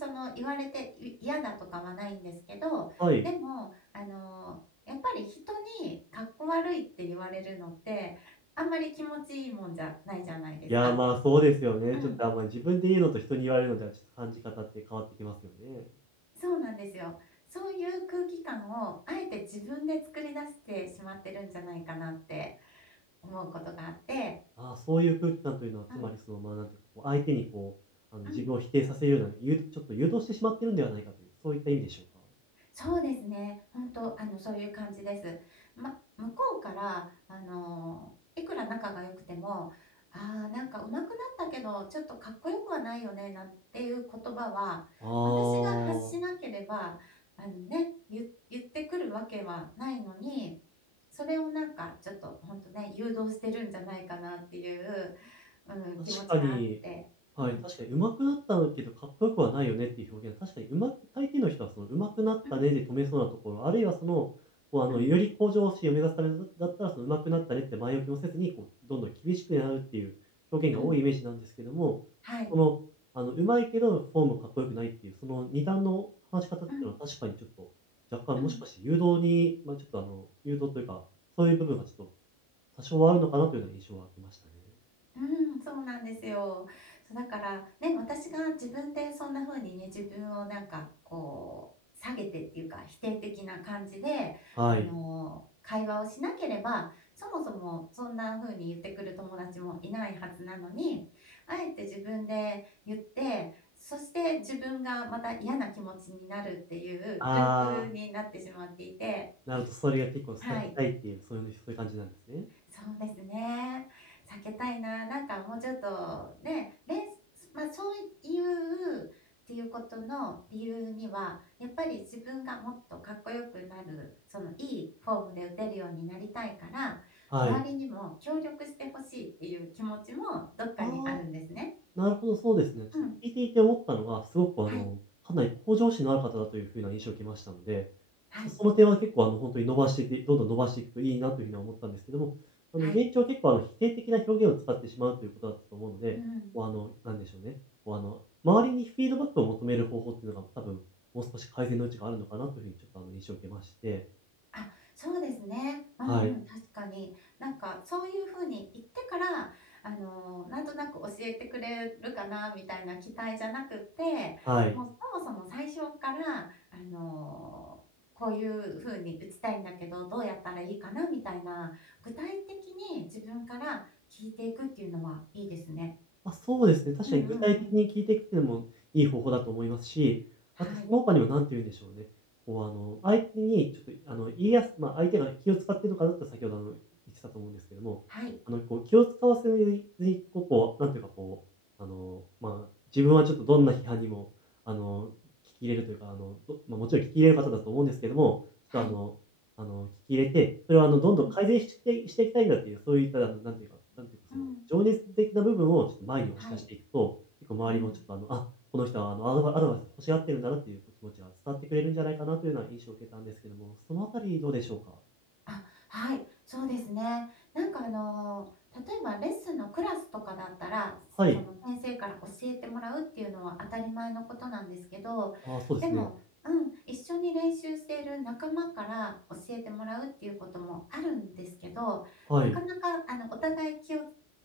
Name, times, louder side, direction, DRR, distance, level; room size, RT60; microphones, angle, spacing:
voice 1, 0.0-3.7 3.9-4.5 4.9-10.9 11.9-12.2 16.4-17.1 17.5-23.0 23.2-24.3 25.9-26.1 28.2-28.4 32.7-35.9 36.2-37.0 37.3-38.1 38.4-48.2 48.5-50.5 51.1-56.6 56.8-57.0 57.4-57.6 62.4-62.6 64.9-65.1 70.7-70.9 72.2-72.5 76.7-76.9 78.3-78.6 85.1-90.8 91.1-91.6 92.0-95.4 95.6-103.5 103.8-109.7 110.4-110.7 112.7-117.1 117.5-119.0 119.5-121.3 121.8-122.7 123.0-131.7 132.9-133.1 134.7-134.8 138.3-138.5 142.8-143.0 146.1-146.5 154.5-158.6 158.9-167.7 168.2-169.1 169.4-172.4 172.7-173.8 174.1-175.9 177.0-177.7 180.6-180.9 188.1-188.3 198.7-198.9 201.1-201.3 204.3-204.6 206.4-206.6 207.6-208.0 215.5-216.2 216.5-218.4 218.7-220.9 221.3-226.1 226.4-234.1, left 1 dB, 15° left, -3 dB, 4.8 m, -37 dB
voice 2, 10.7-13.9 14.2-14.6 14.9-15.3 15.6-15.8 24.6-26.7 27.0-27.7 28.1-31.0 31.4-32.0 45.0-46.1 56.0-56.8 57.4-58.9 59.2-60.9 61.1-64.2 64.7-70.1 70.5-71.9 72.5-72.7 73.1-76.1 76.3-76.5 76.8-77.3 78.3-81.0 81.4-81.8 82.8-84.3 94.6-94.9 107.2-107.8 109.5-110.4 110.8-112.5 127.3-127.6 130.8-131.2 132.0-132.9 133.4-135.0 135.3-137.8 138.6-142.3 142.7-144.5 144.8-146.1 146.5-147.5 147.9-148.2 148.4-150.8 151.1-154.0 156.1-156.3 164.5-164.8 176.3-178.6 178.9-180.1 180.9-182.0 182.5-185.6 185.8-186.1 186.4-186.8 187.3-188.0 188.5-190.9 191.2-191.4 191.8-192.7 192.9-194.2 194.7-195.1 195.6-196.4 196.7-198.3 198.7-199.1 199.6-203.5 204.0-204.1 204.7-206.6 206.9-207.1 207.5-208.4 208.7-212.8 213.1-214.8 221.2-221.4 225.4-226.0 232.3-232.6, right 1 dB, 5° right, 2 dB, 0.9 m, -28 dB
10.0 x 4.6 x 3.6 m, 0.35 s
omnidirectional pair, 1.2 m